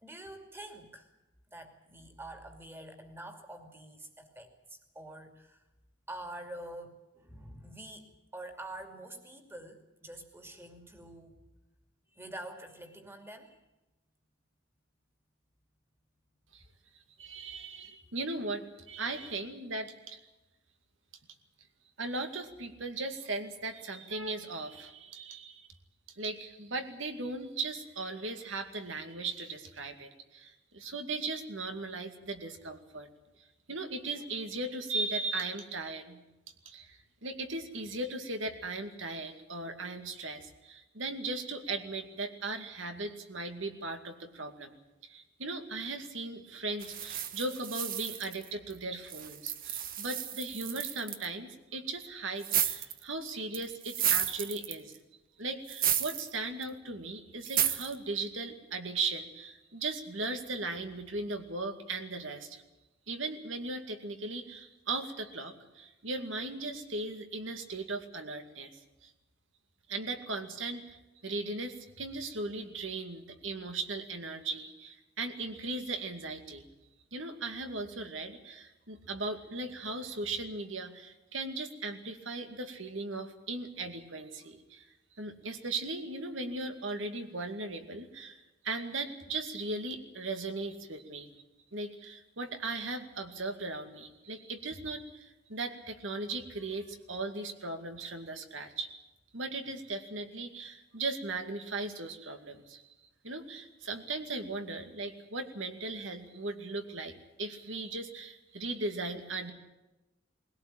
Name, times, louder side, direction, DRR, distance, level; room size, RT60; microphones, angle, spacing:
voice 1, 0.0-1.1 1.5-5.6 6.1-11.4 12.1-13.6, right 1 dB, 10° right, 5 dB, 2.6 m, -46 dB
voice 2, 17.2-20.2 22.0-25.7 26.1-33.1 33.7-36.2 36.6-44.8 45.0-54.9 55.4-62.6 63.1-69.1 69.9-76.7 77.1-84.8 85.2-91.3 91.7-98.9 99.3-102.9 103.2-109.5, right 3 dB, 70° right, 6 dB, 2.3 m, -38 dB
sound 1, 46.8-48.7 49.1-51.3 52.4-53.0 53.5-55.0 55.7-56.3 56.6-56.7 57.4-57.9, right 10 dB, 45° right, 1.3 m, -32 dB
21.0 x 17.0 x 9.0 m, 1.0 s
head